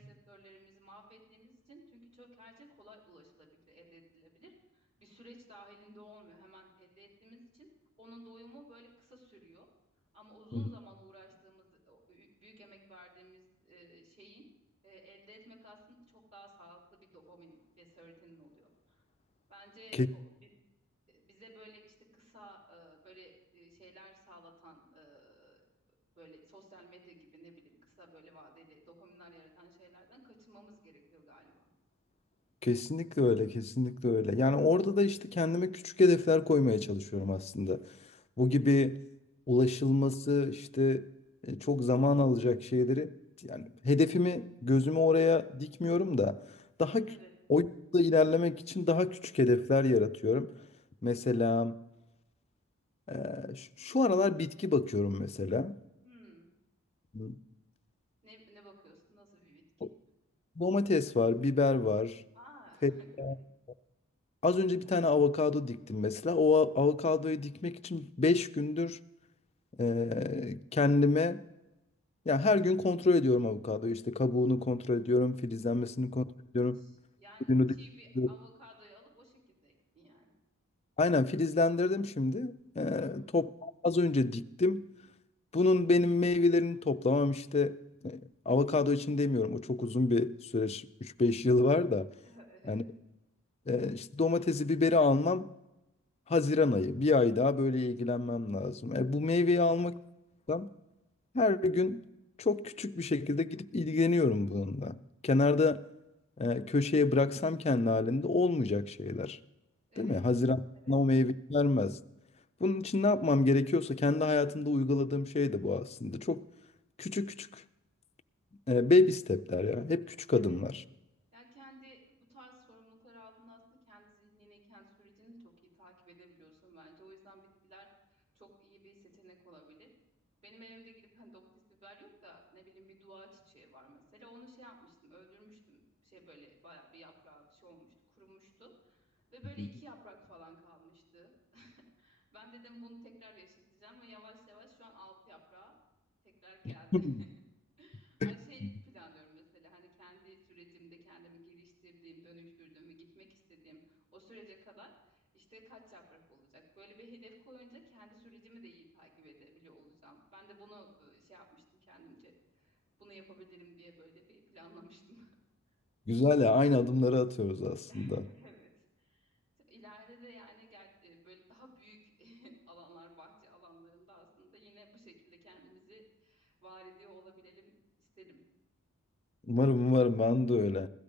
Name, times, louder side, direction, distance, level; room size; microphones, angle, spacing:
voice 1, 0.0-7.7 8.0-9.7 10.1-14.4 14.8-19.0 19.5-20.5 21.1-25.6 26.1-31.7 47.1-47.3 56.0-56.5 58.2-59.9 62.3-63.5 76.7-80.4 82.9-83.3 92.2-92.9 99.6-99.8 109.9-110.2 110.7-111.0 120.3-120.6 121.3-123.6 123.9-129.9 130.4-145.8 146.2-147.3 147.8-165.3 167.9-168.7 169.0-169.4 169.7-177.7 178.0-178.4, right 1 dB, 30° right, 4.3 m, -57 dB
voice 2, 32.6-37.8 38.4-39.0 39.5-41.1 41.4-43.1 43.4-46.4 46.8-47.1 47.5-47.7 47.9-50.5 51.0-51.7 53.1-55.7 57.1-57.4 59.8-59.9 60.6-62.2 62.8-62.9 63.2-63.3 64.4-69.0 69.8-71.4 72.3-76.2 76.5-76.8 77.5-77.7 78.2-78.3 81.0-84.8 85.5-92.1 92.7-92.8 93.7-95.5 96.3-99.9 100.5-100.7 101.3-102.0 102.4-105.8 106.4-109.4 110.0-110.6 110.9-112.0 112.6-116.4 117.0-117.5 118.7-120.7 139.6-139.7 146.7-147.2 148.2-148.3 166.1-168.2 179.5-180.9, left 3 dB, 30° left, 0.4 m, -28 dB
16.5 x 13.5 x 5.2 m
head